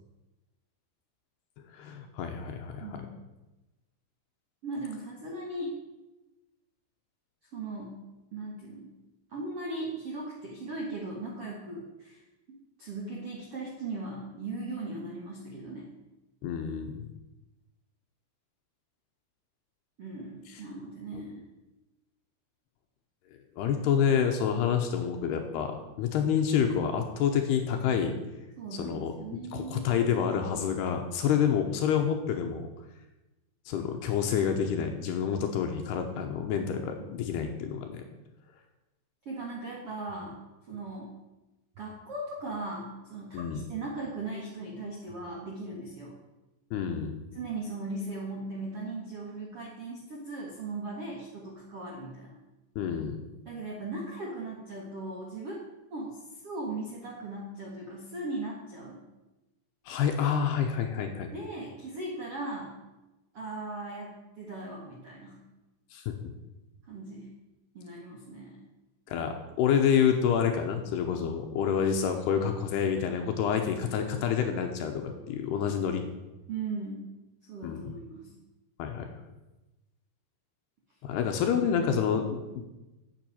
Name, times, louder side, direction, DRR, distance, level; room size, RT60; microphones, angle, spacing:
voice 1, 1.7-3.1 16.4-17.1 20.5-20.6 21.1-21.2 23.6-28.2 28.7-32.7 33.7-38.0 43.3-43.6 46.7-47.2 52.8-53.2 59.9-61.3 65.9-66.1 69.1-76.0 77.6-77.9 78.8-79.2 81.0-82.3 82.6-82.7, left 7 dB, 75° left, 5 dB, 2.6 m, -28 dB
voice 2, 2.8-3.1 4.6-5.7 7.5-8.0 8.3-8.9 9.3-12.2 12.8-15.8 20.0-21.4 28.6-29.8 37.0-37.2 39.2-40.4 40.7-41.1 41.8-46.1 47.3-52.3 53.4-55.6 55.9-56.2 56.4-59.0 61.3-62.7 63.3-65.4 66.9-67.3 67.7-68.6 76.5-77.1 77.5-78.3, right 2 dB, 60° right, -2 dB, 1.5 m, -38 dB
sound 1, 40.1-40.2 40.7-40.8 41.7-41.8 42.4-42.5 43.4-43.5 44.1-44.2 45.1-45.2 45.7-45.8 46.7-46.8 47.4-47.5, right 8 dB, 80° right, 3.8 m, -55 dB
9.1 x 7.6 x 8.6 m, 1.0 s
omnidirectional pair, 5.4 m